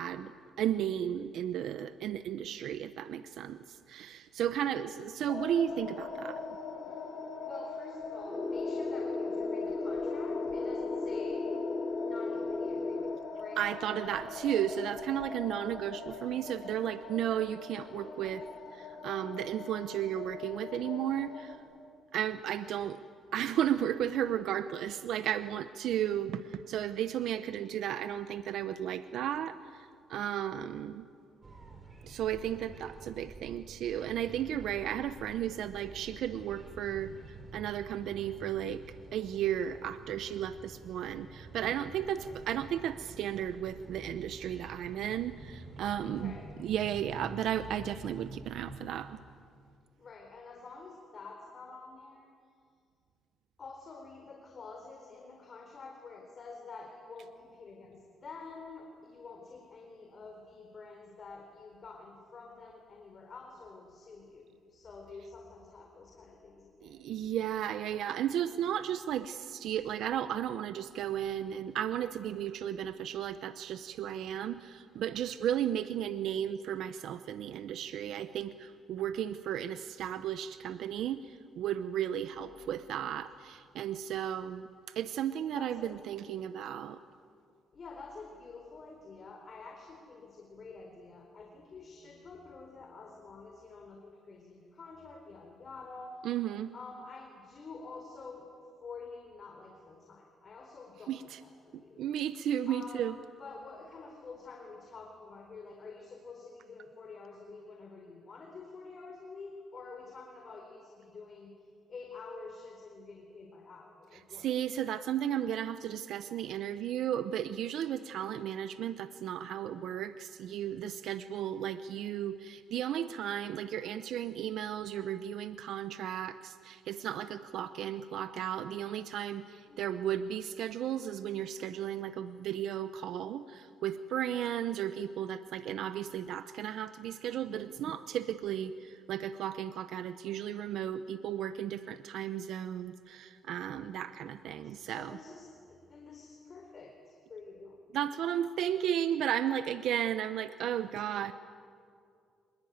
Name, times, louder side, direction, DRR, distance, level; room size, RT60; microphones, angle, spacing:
voice 1, 0.0-6.4 13.6-18.4 18.7-21.6 22.1-23.0 23.3-31.0 32.0-37.1 37.5-38.8 39.1-46.3 46.6-49.2 66.8-87.0 96.2-96.7 101.1-101.4 101.7-103.2 114.3-145.2 147.9-151.3, right 10 dB, 80° right, 12 dB, 0.7 m, -34 dB
sound 1, 5.3-21.6, left 4 dB, 65° left, 3.9 m, -42 dB
voice 2, 6.8-11.4 12.0-13.6 42.2-42.4 46.0-46.5 50.0-52.3 53.6-67.0 82.3-82.7 85.5-86.0 87.7-96.2 96.7-98.5 98.8-102.0 102.7-111.5 111.9-114.5 129.7-130.2 144.6-147.8, left 4 dB, 45° left, 2 dB, 3.8 m, -48 dB
sound 2, 8.2-13.2, left 3 dB, 20° left, 0.8 m, -34 dB
sound 3, 31.4-48.8, right 2 dB, 35° right, 4.3 m, -49 dB
25.0 x 21.5 x 9.3 m, 2.3 s
cardioid pair, 90°, 0 cm